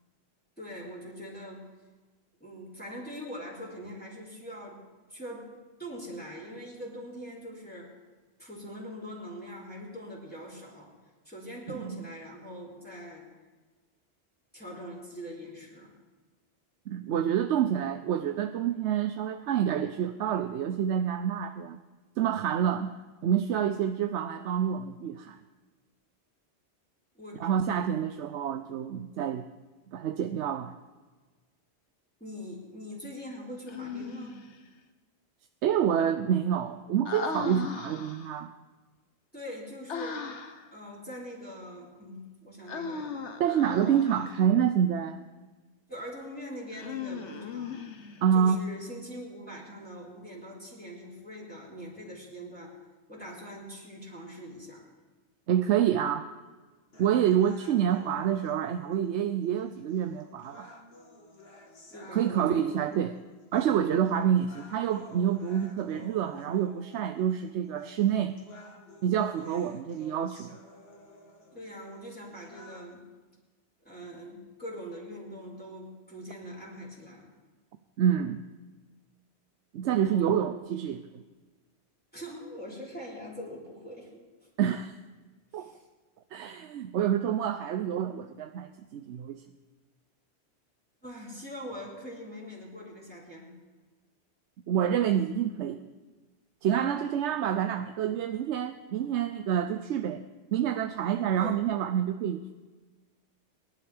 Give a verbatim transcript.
对，我就觉得，嗯，反正对于我来说，肯定还是需要需要动起来，因为一个冬天就是储存了这么多能量，还是动的比较少。首先动起来，然后再调整自己的饮食。嗯，我觉得动起来，我觉得冬天稍微胖一点也是有道理的，尤其在加拿大是吧？这么寒冷，我们需要一些脂肪来帮助我们御寒，然后我夏天的时候就再把它减掉了。你你最近还会去滑冰吗？哎，我没有，我们可以考虑去滑个冰啊。对，就是呃，在那个嗯，我想那个但是哪个冰场开呢？现在？就儿童医院那边那个冰场，就啊，是星期五晚上的五点到七点是 free 的免费的时间段，我打算去尝试一下。哎，可以啊。我也我去年滑的时候，哎呀，我也也有几个月没滑了，对可以考虑一吧？下。对，而且我觉得滑冰也行，它又你又不是特别热嘛，然后又不晒，又是这个室内，比较符合我们这个要求。对呀，我就想把这个呃各种的运动都逐渐的安排起来。嗯，再就是游泳，其实也可以。我是旱鸭子，我不会。我有时候周末孩子游泳，我就跟他一起进去游一下。唉，希望我可以美美的过这个夏天。我认为你一定可以。行啊，那就这样吧，咱俩那个约明天，明天那个就去呗。明天咱查一下，然后明天对，晚上就可以去。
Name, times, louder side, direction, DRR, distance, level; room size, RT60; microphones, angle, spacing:
voice 1, 0.6-1.7 2.4-4.8 5.1-5.5 5.8-8.0 8.4-11.0 11.3-13.3 14.5-15.9 27.2-27.9 32.2-34.4 39.3-40.4 40.7-43.2 43.9-44.0 45.9-47.9 48.3-52.8 53.1-54.9 61.9-62.8 71.5-73.1 73.8-77.3 79.8-80.5 82.1-84.5 85.5-85.8 91.0-93.6 101.4-101.6, equal, 10° left, -6 dB, 3.7 m, -43 dB
voice 2, 11.7-12.0 16.9-21.8 22.2-22.9 23.2-25.4 27.4-29.5 29.9-30.7 35.6-38.5 43.4-45.2 48.2-48.6 55.5-56.3 57.0-60.7 62.1-63.2 63.5-68.4 69.0-70.5 78.0-78.4 79.7-81.2 84.6-84.9 85.5-85.7 86.3-89.4 94.7-95.8 96.6-100.2 100.5-102.5, right 9 dB, 90° right, 8 dB, 0.9 m, -27 dB
Human voice, 33.7-34.6 37.0-38.4 39.9-40.7 42.7-44.5 46.7-48.3, left 5 dB, 85° left, 1.3 m, -37 dB
sound 1, 56.9-72.9, left 1 dB, 60° left, 1.9 m, -53 dB
23.0 x 11.0 x 3.5 m, 1.3 s
omnidirectional pair, 1.2 m